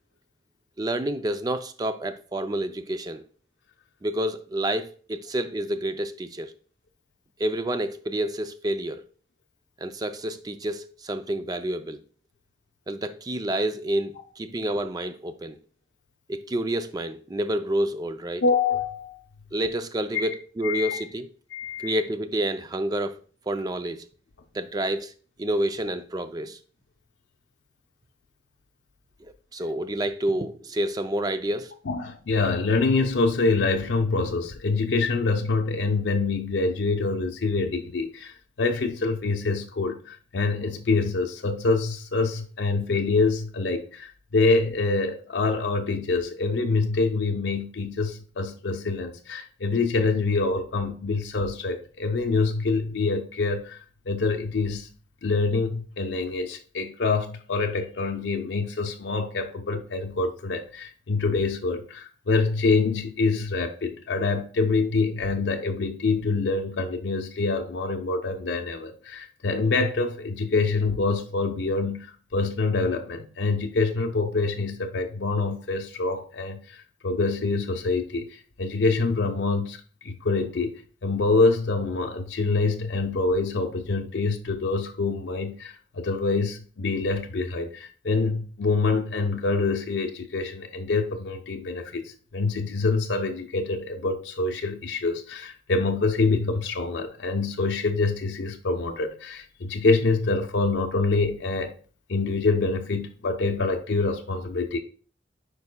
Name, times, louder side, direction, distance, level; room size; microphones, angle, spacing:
voice 1, 0.8-3.2 4.0-6.5 7.4-9.0 9.8-12.0 12.9-15.6 16.3-18.4 19.5-21.3 21.8-23.2 23.5-24.1 24.5-25.1 25.4-26.6 29.5-31.8, right 1 dB, 20° right, 0.4 m, -29 dB
voice 2, 18.4-19.2 20.6-21.0 21.5-22.0 31.8-53.8 54.1-54.9 55.2-101.7 102.1-104.8, left 3 dB, 75° left, 0.6 m, -26 dB
9.6 x 4.7 x 2.2 m
head